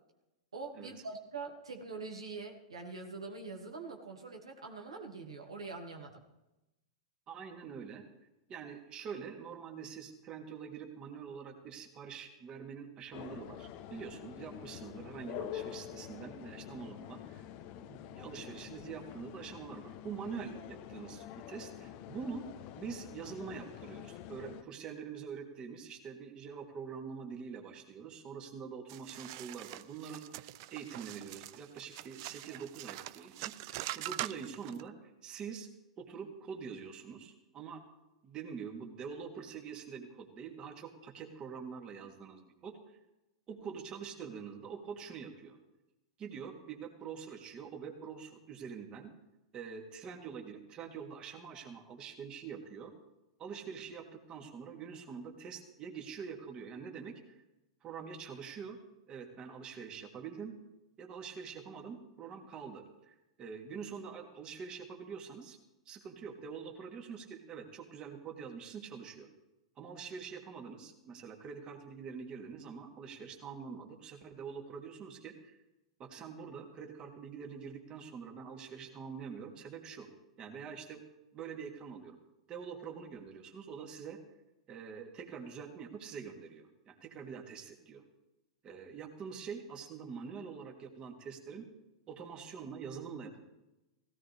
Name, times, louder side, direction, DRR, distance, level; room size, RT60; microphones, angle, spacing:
voice 1, 0.5-6.2, right 4 dB, 80° right, 1 dB, 2.3 m, -44 dB
voice 2, 7.3-8.0 8.5-17.4 17.8-22.4 22.7-34.9 35.2-35.7 36.0-37.8 38.2-43.0 43.5-45.6 46.2-49.1 49.5-52.9 53.4-57.4 57.8-58.8 59.1-60.5 61.0-65.6 65.9-69.3 69.8-75.6 76.0-80.1 80.4-81.0 81.3-82.2 82.5-84.2 84.7-88.0 88.6-91.7 92.1-93.4, right 6 dB, 30° right, 2 dB, 2.7 m, -45 dB
sound 1, 13.1-24.6, left 12 dB, 45° left, 1.0 m, -47 dB
sound 2, 28.9-34.8, right 17 dB, 50° right, 0.5 m, -43 dB
17.5 x 17.0 x 3.5 m, 0.97 s
hypercardioid pair, 100°, 3 cm